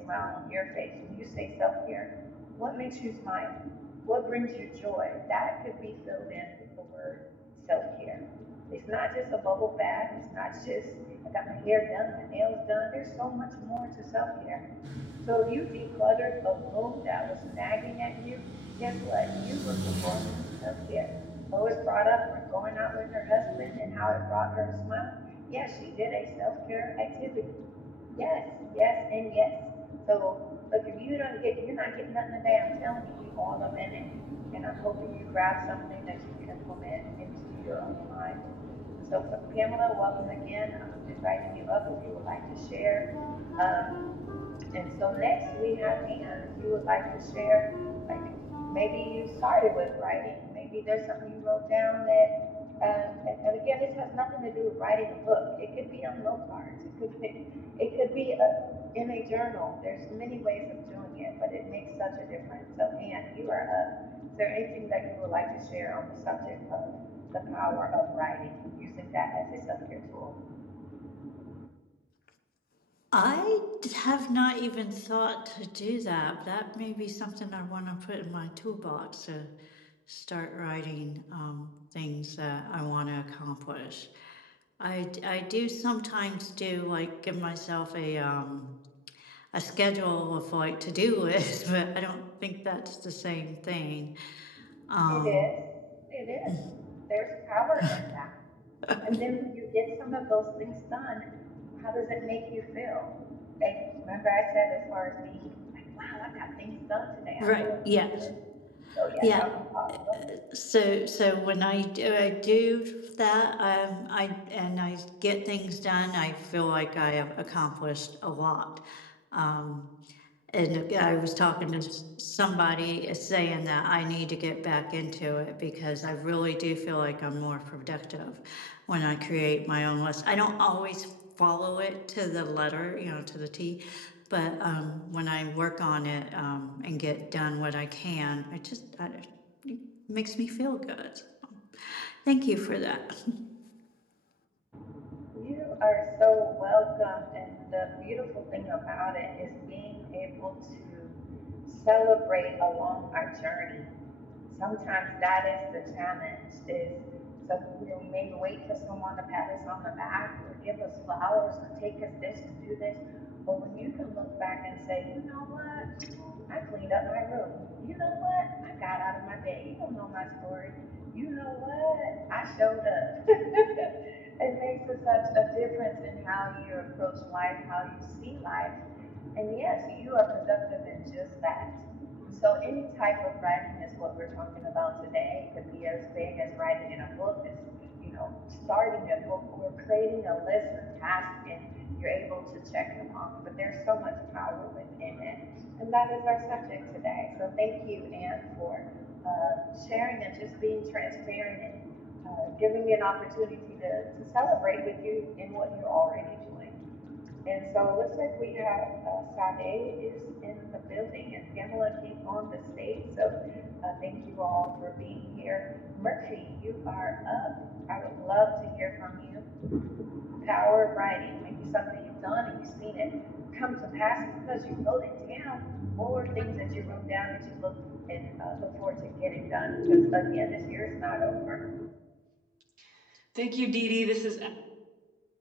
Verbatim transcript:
smile on your face when you say self-care? What makes you smile? What brings you joy? That could be filled in with the word self-care. It's not just a bubble bath. It's not just, I got my hair done, my nails done. There's so much more to self-care. So if you decluttered a room that was nagging at you, guess what? You were performing self-care. Lois brought up her going out with her husband and how it brought her a smile. Yes, she did a self-care activity. Yes, yes, and yes. So, look, if you don't get, you're not getting nothing today, I'm telling you, we all are in it. And I'm hoping you grab something that you can implement into your own life. So, Pamela, welcome again. I'm inviting you up if you would like to share. Um, and so next we have Ann. If you would like to share, like maybe you started with writing. Maybe there's something you wrote down that, uh, and again, this has nothing to do with writing a book. It could be on note cards. It could be, it could be a, in a journal. There's many ways of doing it, but it makes such a difference. So, Ann, you are up. Is there anything that you would like to share on the subject of the power of writing, using that as a self-care tool? I have not even thought to do that. That may be something I want to put in my toolbox to start writing um, things that I want to accomplish. I, I do sometimes do like give myself a um, a schedule of like to-do list, but I don't think that's the same thing. Um, it is. It is. There's power in that. And then when you get some of those things done, how does it make you feel? Like, remember I said as far as being like, wow, I got things done today. Right. Yes. So, yeah. yeah. So so when I do, I do that, um, I and I get things done, I feel like I have accomplished a lot. Um, and I was talking to somebody saying that I need to get back into it because I really do feel like I'm more productive when I create my own list. I don't always follow it to the letter, you know, to the T. But um, when I work on it um, and get done what I can, it just I, it makes me feel good. Thank you for that. You are so welcome. And the beautiful thing about it is being able to celebrate along our journey. Sometimes that is the challenge, is so we don't maybe wait for someone to pat us on the back or give us flowers or take us this and do this. But when you can look back and say, you know what, I cleaned up my room. You know what, I got out of my bed. You don't know my story. You know what, I showed up. It makes a, such a difference in how you approach life, how you see life. And yes, you are productive in just that. So any type of writing is what we're talking about today. It could be as big as writing in a book, as, you know, starting a book or creating a list of tasks, and you're able to check them off. But there's so much power within it. And that is our subject today. So thank you, Ann, for uh, sharing and just being transparent and uh, giving me an opportunity to, to celebrate with you in what you're already doing. And so it looks like we have uh, Sade is in the building, and Pamela came on the stage. So uh, thank you all for being here. Murphy, you are up. I would love to hear from you. Power of writing, maybe something you've done and you've seen it come to pass because you wrote it down, or things that you wrote down that you look and uh, look forward to getting done. Because again, this year is not over. Thank you, Dee Dee. This is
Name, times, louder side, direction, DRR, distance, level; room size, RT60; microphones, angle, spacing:
voice 1, 0.0-7.2 7.6-71.7 95.1-95.5 96.1-98.3 99.0-107.8 109.0-110.3 144.7-231.9, left 1 dB, 10° right, 2 dB, 0.8 m, -32 dB
Trackside Goodwood, 14.8-23.8, right 1 dB, 75° right, 2.0 m, -41 dB
Subway metro underground, 32.6-49.9, equal, 30° right, 1.4 m, -44 dB
Wind instrument woodwind instrument, 43.1-49.4, equal, 20° left, 1.3 m, -42 dB
voice 2, 73.1-79.5 80.1-84.5 84.8-88.7 89.2-95.5 96.5-96.6 97.8-98.0 98.8-99.0 107.4-108.3 108.8-109.4 110.3-119.9 120.5-131.1 131.4-139.3 139.6-139.8 140.1-141.1 141.7-143.3, left 3 dB, 55° left, 9 dB, 0.9 m, -30 dB
voice 3, 233.3-234.5, equal, 50° right, 1 dB, 2.1 m, -29 dB
20.0 x 10.0 x 3.5 m, 1.3 s
head